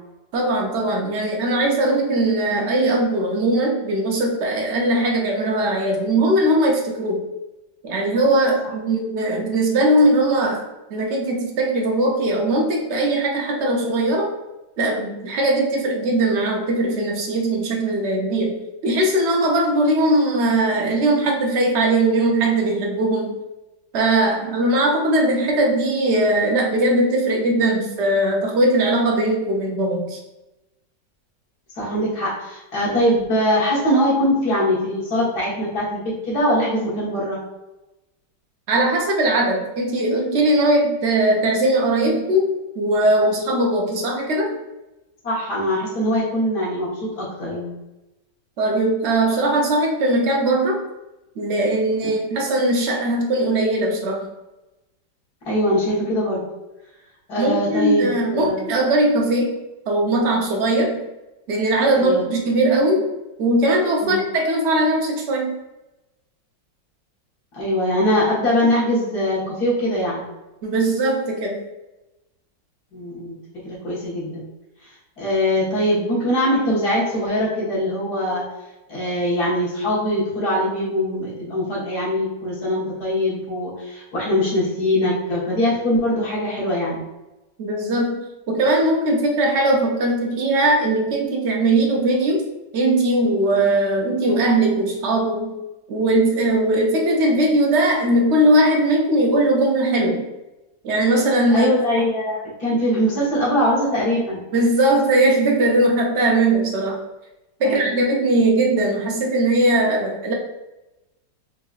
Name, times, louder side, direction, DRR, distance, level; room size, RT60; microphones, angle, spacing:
voice 1, 0.3-7.2 7.8-10.6 10.9-14.3 14.8-23.3 23.9-30.2 38.7-44.6 48.6-50.8 51.4-54.2 57.4-59.6 59.9-61.1 61.5-63.1 63.4-65.6 70.6-71.6 87.6-88.2 88.5-92.5 92.7-95.6 95.9-100.2 100.8-101.7 104.5-107.0 107.6-110.3, right 1 dB, 65° right, -1 dB, 0.6 m, -19 dB
voice 2, 31.8-37.4 45.2-47.7 52.0-52.1 55.5-56.4 57.3-58.6 62.0-62.2 64.0-64.2 67.5-70.2 72.9-74.4 74.8-74.9 75.2-78.4 78.9-87.0 101.5-104.4 107.6-107.9, equal, 60° left, -7 dB, 1.8 m, -22 dB
3.8 x 3.8 x 2.4 m, 1.0 s
omnidirectional pair, 2.0 m